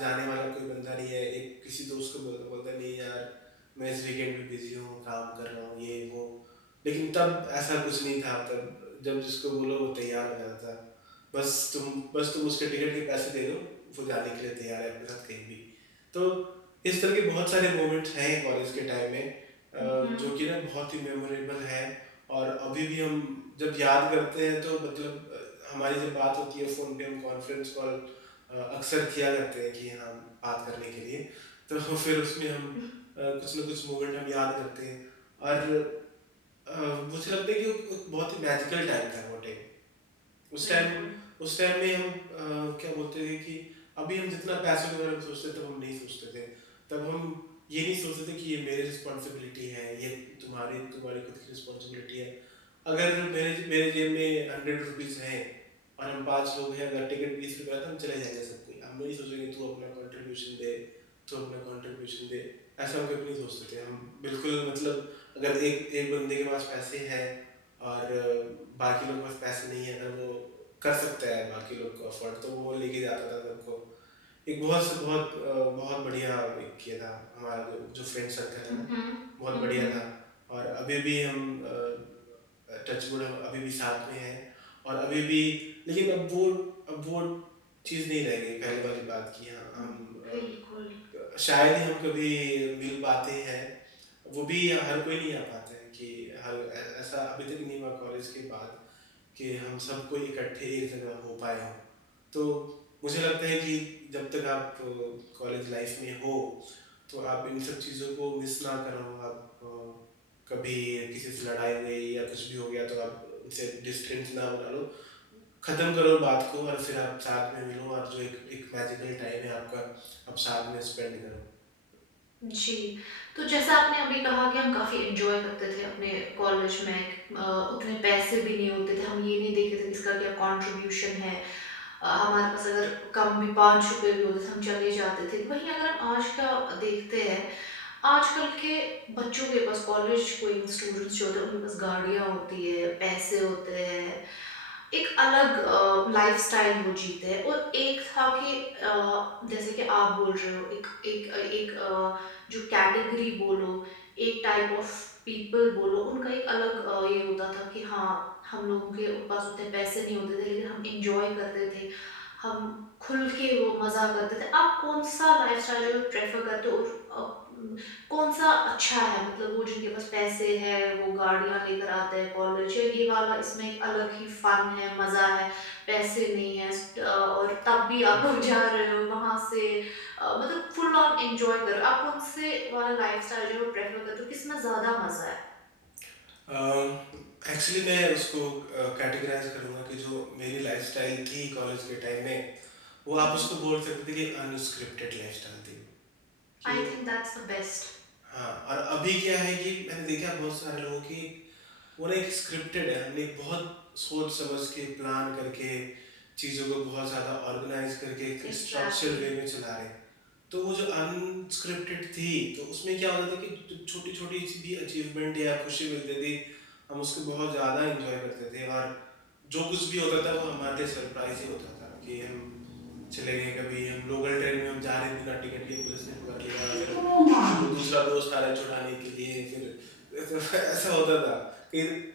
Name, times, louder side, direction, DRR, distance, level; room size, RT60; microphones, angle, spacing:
voice 1, 0.0-3.2 3.8-6.3 6.8-10.8 11.0-15.6 16.1-16.4 16.8-19.3 19.7-21.9 22.3-35.1 35.4-35.9 36.7-39.6 40.5-47.3 47.7-52.6 52.9-55.4 56.0-60.8 61.3-62.4 62.8-67.3 67.8-70.4 70.8-73.8 74.5-78.8 79.4-80.1 80.5-82.4 82.7-85.6 85.9-86.6 86.9-87.4 87.8-90.4 91.1-93.7 94.2-98.7 99.4-101.8 102.3-102.6 103.0-106.8 107.1-109.3 109.6-109.9 110.5-121.4 178.1-178.2 186.0-195.9 196.6-197.0 198.2-203.7 203.9-209.9 210.5-218.9 219.4-222.5 223.1-231.9, equal, 45° right, -2 dB, 0.5 m, -32 dB
voice 2, 19.8-20.3 32.7-32.8 40.6-40.8 78.7-79.2 79.5-79.9 89.7-89.9 90.3-91.0 122.4-127.0 127.3-150.7 151.0-158.2 158.4-162.7 163.0-185.4 193.2-193.4 196.6-197.9 208.4-209.2 226.5-227.0 227.3-227.9, left 2 dB, 50° left, -6 dB, 0.5 m, -28 dB
sound 1, 220.1-228.0 231.0-231.1, left 2 dB, 85° right, 0.6 m, -31 dB
2.5 x 2.2 x 2.3 m, 0.79 s
head